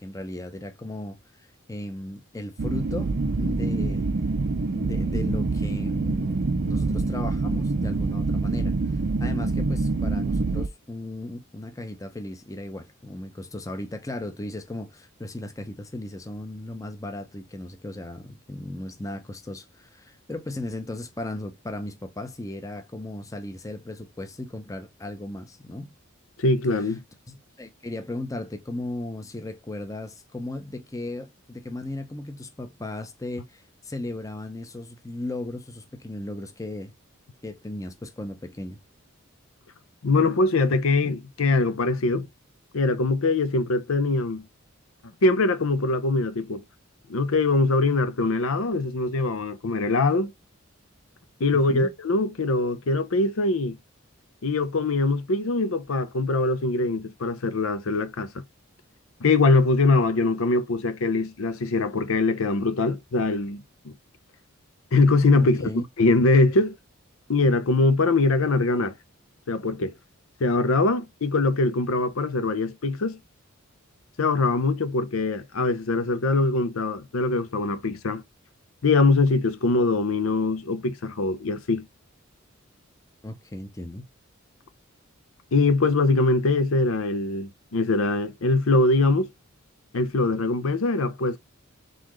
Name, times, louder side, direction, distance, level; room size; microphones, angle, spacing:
voice 1, 0.0-4.1 4.7-25.9 27.3-36.9 37.4-38.8 51.5-51.9 65.4-65.8 83.2-84.0, left 1 dB, 15° left, 0.6 m, -36 dB
sound 1, 2.6-10.7, right 3 dB, 55° right, 0.5 m, -26 dB
voice 2, 26.4-27.0 40.0-42.3 42.7-44.5 45.2-46.6 47.1-50.3 51.4-53.8 54.4-58.4 59.2-63.9 64.9-65.7 66.0-66.8 67.3-68.9 69.5-69.9 70.4-73.2 74.2-78.2 78.8-81.9 85.5-89.3 89.9-91.4, left 3 dB, 75° left, 0.6 m, -22 dB
4.0 x 3.7 x 3.1 m
head